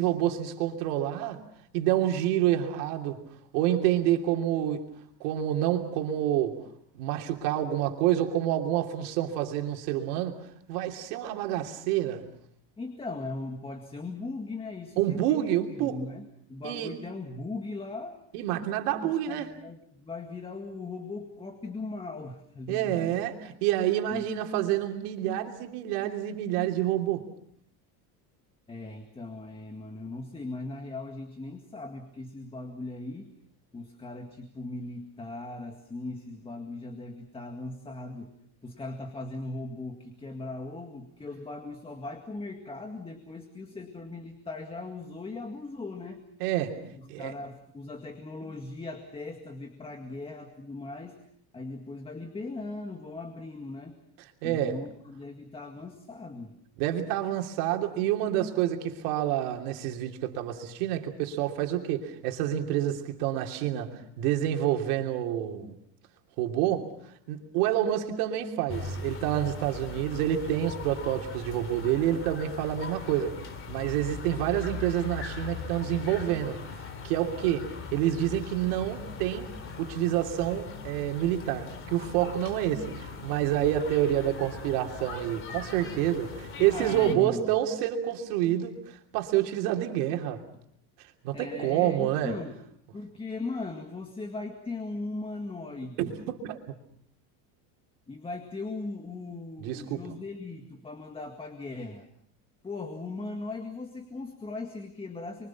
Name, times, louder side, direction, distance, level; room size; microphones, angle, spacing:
voice 1, 0.0-1.4 1.7-3.2 3.5-4.8 5.2-6.6 6.9-10.3 10.7-12.3 15.0-16.0 16.6-16.9 18.3-19.5 22.7-23.3 23.6-27.3 46.4-46.8 47.1-47.3 54.4-54.8 56.8-65.8 66.4-66.9 67.3-73.4 73.7-76.6 77.0-88.8 89.1-90.4 91.2-92.3 96.0-96.7 99.6-100.0, right 12 dB, 80° right, 3.2 m, -28 dB
voice 2, 12.8-18.2 19.0-23.2 24.1-24.3 28.7-33.3 33.7-38.3 38.6-46.2 46.9-51.2 51.5-54.0 54.4-56.6 86.7-87.4 91.3-92.6 92.9-96.1 98.1-102.1 102.6-105.5, left 3 dB, 10° left, 2.0 m, -39 dB
sound 1, 68.7-87.2, left 4 dB, 25° left, 2.7 m, -40 dB
30.0 x 23.5 x 6.0 m
cardioid pair, 155°, 45 cm